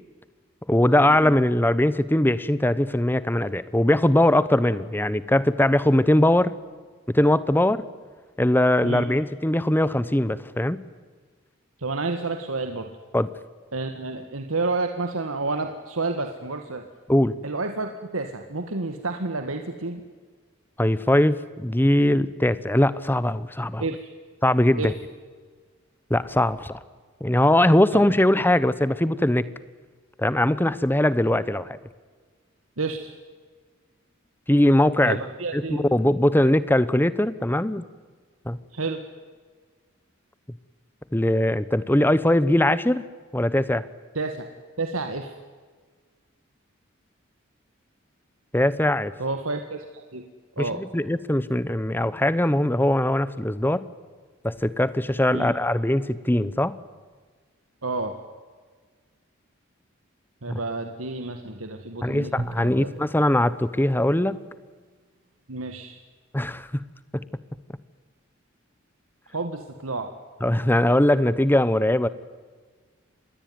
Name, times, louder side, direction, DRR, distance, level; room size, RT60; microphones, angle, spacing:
voice 1, 0.7-6.5 7.1-7.8 8.4-10.8 13.1-13.3 17.1-17.3 20.8-23.8 24.4-24.9 26.1-26.7 27.2-29.4 30.2-31.8 34.5-35.2 35.5-37.8 38.5-38.6 41.1-43.0 43.3-43.9 48.5-49.1 50.6-53.8 54.4-56.7 60.5-60.6 62.0-64.4 66.3-66.8 67.1-67.2 70.4-72.1, left 1 dB, 10° left, 16 dB, 0.9 m, -21 dB
voice 2, 11.8-12.9 13.7-16.8 17.4-20.0 23.8-24.1 24.8-24.9 27.9-28.0 32.8-33.1 35.0-35.9 38.7-39.0 44.2-44.5 44.8-45.3 49.2-49.9 50.1-50.2 50.6-50.8 55.3-55.5 57.8-58.1 60.4-62.3 62.6-62.9 65.5-66.0 69.3-70.1, right 3 dB, 90° right, 5 dB, 1.8 m, -30 dB
Drum, 62.4-64.8, right 2 dB, 40° right, 0.8 m, -39 dB
26.5 x 21.0 x 9.4 m, 1.5 s
head